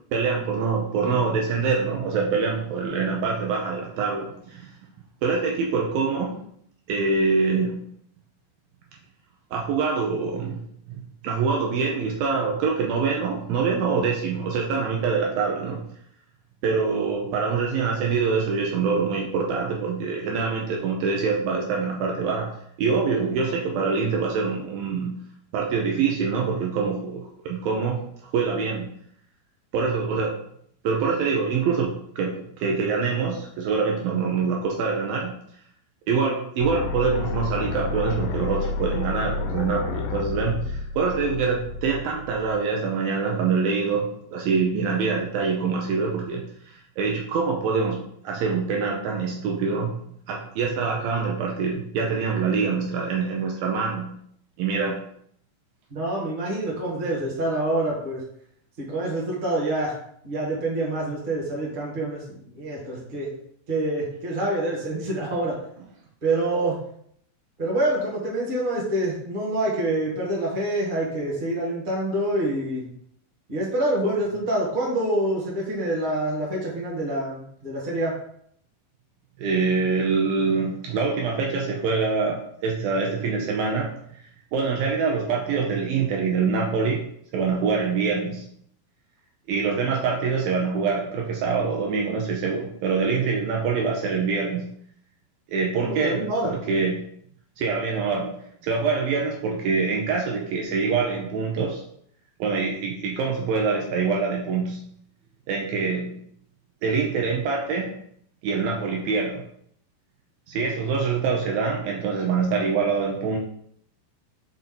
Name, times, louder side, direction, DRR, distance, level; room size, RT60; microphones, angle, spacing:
voice 1, 0.1-4.7 5.2-6.4 6.9-7.8 9.5-15.8 16.6-22.5 22.8-25.2 25.5-28.0 28.3-28.9 29.7-30.4 30.8-35.4 36.1-49.9 50.3-54.2 54.6-55.0 79.4-83.9 84.5-87.1 87.3-88.5 89.5-94.7 95.5-96.2 96.4-97.0 97.6-98.4 98.6-101.8 102.4-104.8 105.5-106.2 106.8-108.0 108.4-109.4 110.5-113.4, right 5 dB, 75° right, 0 dB, 2.2 m, -25 dB
sound 1, 36.6-42.6, left 4 dB, 85° left, 2.9 m, -30 dB
voice 2, 55.9-58.2 58.9-59.9 60.2-63.3 63.7-65.6 66.2-66.8 67.6-72.9 73.5-78.1 95.8-96.5, right 1 dB, 55° right, -5 dB, 0.5 m, -26 dB
5.9 x 5.4 x 4.0 m, 0.68 s
omnidirectional pair, 5.0 m